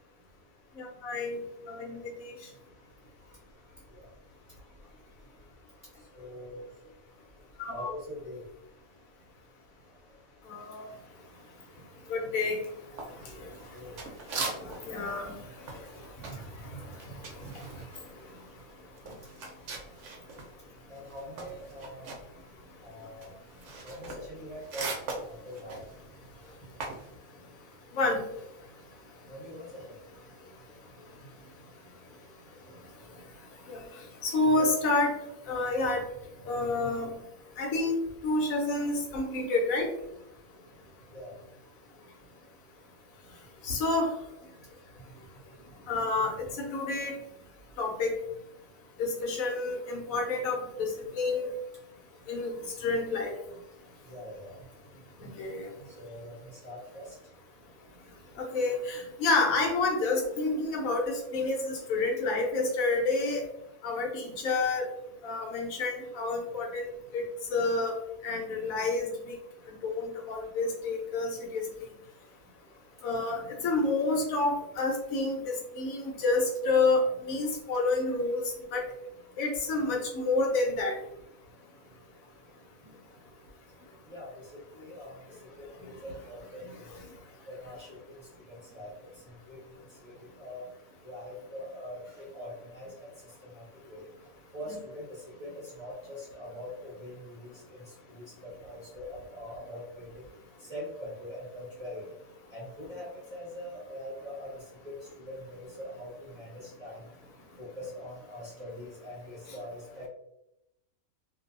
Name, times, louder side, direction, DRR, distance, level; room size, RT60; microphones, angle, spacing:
voice 1, 0.8-1.4 1.7-2.3 7.6-7.9 10.5-10.9 12.1-12.6 13.4-13.5 14.6-15.4 16.2-16.5 16.7-16.8 17.4-17.7 27.9-28.2 33.7-33.8 34.2-35.1 35.5-36.0 36.5-37.1 37.6-39.9 43.6-44.1 45.9-47.2 47.8-48.1 49.0-51.5 52.3-52.5 52.8-53.3 55.2-55.7 58.4-63.4 63.8-64.9 65.2-67.2 67.5-68.0 68.2-69.4 69.8-71.7 73.0-78.4 78.7-78.9 79.4-80.9 94.7-94.8, left 3 dB, 75° left, 1 dB, 1.1 m, -29 dB
voice 2, 6.1-6.7 7.7-8.4 13.7-13.9 20.9-22.1 22.8-23.3 23.8-24.9 25.2-25.8 29.3-29.9 32.6-32.8 34.4-34.7 41.1-41.3 54.1-54.5 55.9-57.1 82.8-82.9 84.1-85.2 85.6-87.0 87.5-88.0 88.5-88.9 89.5-89.6 90.0-90.6 91.0-93.1 93.5-94.1 94.5-100.1 100.6-102.0 102.5-104.5 104.8-107.0 107.6-110.1, left 1 dB, 35° right, -7 dB, 0.7 m, -43 dB
sound 1, 13.0-15.0 15.3-20.5 20.8-27.1, right 3 dB, 65° right, 0.9 m, -40 dB
2.5 x 2.3 x 2.5 m, 0.83 s
omnidirectional pair, 1.5 m